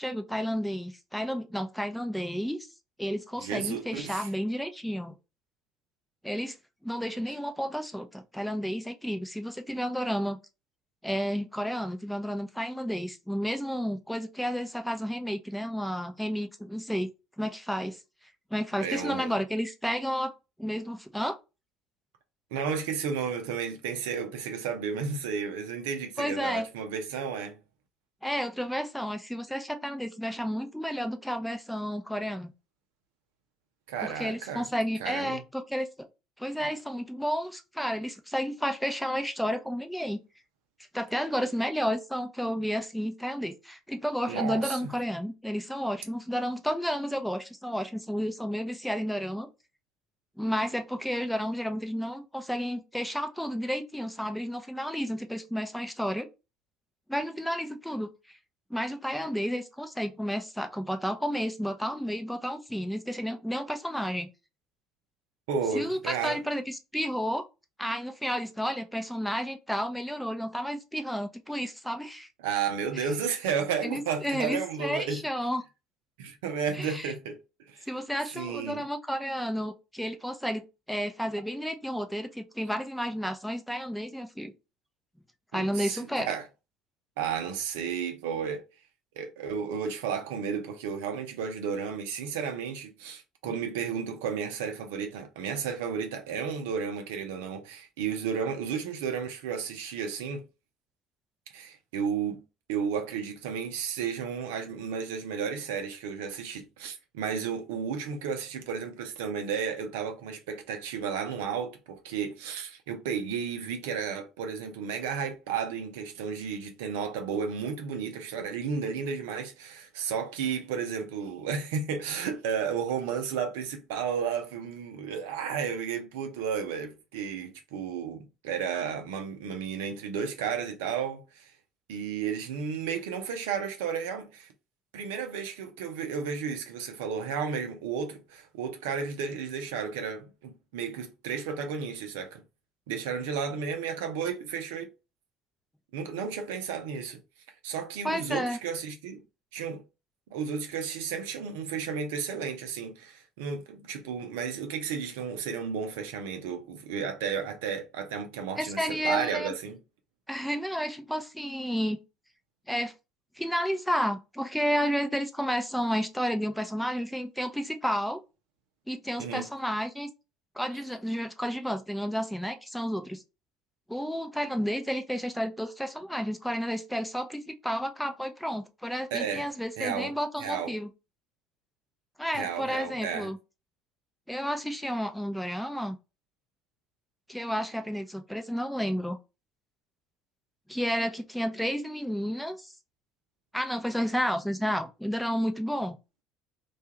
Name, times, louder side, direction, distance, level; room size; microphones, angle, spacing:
voice 1, 0.0-2.7 3.0-5.2 6.2-6.6 6.8-10.4 11.0-17.1 17.4-18.0 18.5-20.3 20.6-21.4 26.2-26.7 28.2-32.5 34.0-36.1 36.4-40.2 40.9-49.5 50.4-56.3 57.1-58.4 58.7-64.3 65.7-67.4 67.8-72.3 72.9-73.1 73.8-75.6 76.7-77.1 77.9-80.6 80.9-84.5 85.5-86.3 93.4-93.5 148.0-148.6 158.6-159.5 160.3-162.0 162.7-162.9 163.4-168.2 168.9-170.1 170.6-173.2 173.9-180.9 182.2-183.4 184.3-186.0 187.3-189.2 190.7-192.7 193.5-196.0, equal, 5° left, 0.6 m, -31 dB
voice 2, 3.4-4.3 18.8-19.4 22.5-27.6 33.9-34.7 35.0-35.4 44.3-44.9 65.5-66.4 72.4-75.2 76.2-77.4 77.7-77.9 78.3-78.8 85.5-86.5 87.2-88.6 89.2-100.4 101.5-102.4 102.7-131.5 131.9-134.5 134.9-142.4 142.9-144.9 145.9-147.2 147.6-149.2 149.5-149.8 150.3-159.8 169.2-169.5 179.1-179.5 179.8-180.1 180.4-180.7 182.3-183.3, right 6 dB, 80° right, 0.6 m, -33 dB
2.4 x 2.3 x 2.9 m
hypercardioid pair, 65°, 0 cm